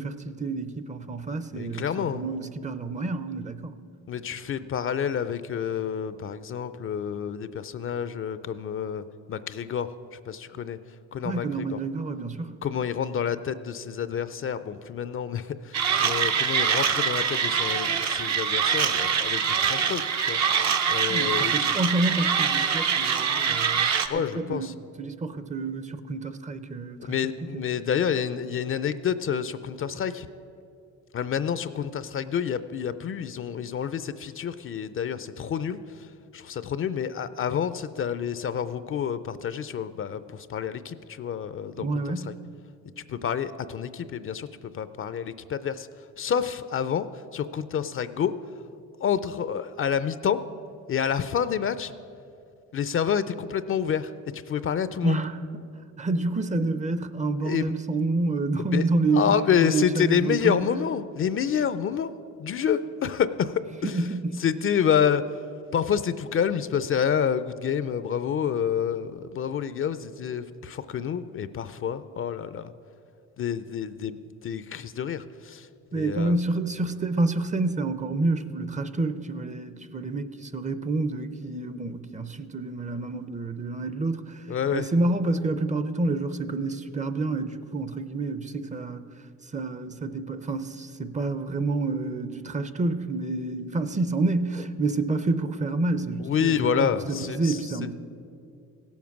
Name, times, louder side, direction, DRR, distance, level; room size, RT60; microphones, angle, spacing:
voice 1, 0.0-3.7 11.2-12.6 21.1-27.6 41.8-42.3 55.0-55.4 56.0-60.7 63.8-64.4 75.9-89.1 89.5-97.9, right 2 dB, 25° right, 12 dB, 0.6 m, -28 dB
voice 2, 1.5-2.2 4.1-9.0 9.3-9.9 10.3-10.8 11.1-11.8 12.6-20.4 20.9-21.7 24.1-24.7 27.1-30.3 31.1-35.8 36.3-42.3 43.1-44.5 44.7-45.9 46.2-47.1 47.3-48.3 49.0-50.4 50.9-51.9 52.7-54.1 54.5-55.2 57.4-57.6 58.7-58.9 59.1-62.1 62.4-64.0 64.4-65.2 65.7-72.7 73.4-74.2 74.4-75.7 75.9-76.3 84.5-84.9 96.2-97.6, left 8 dB, 45° left, 13 dB, 0.5 m, -28 dB
Mechanisms, 15.7-24.1, right 7 dB, 65° right, 0.9 m, -24 dB
16.5 x 7.3 x 5.9 m, 2.5 s
cardioid pair, 90°, 30 cm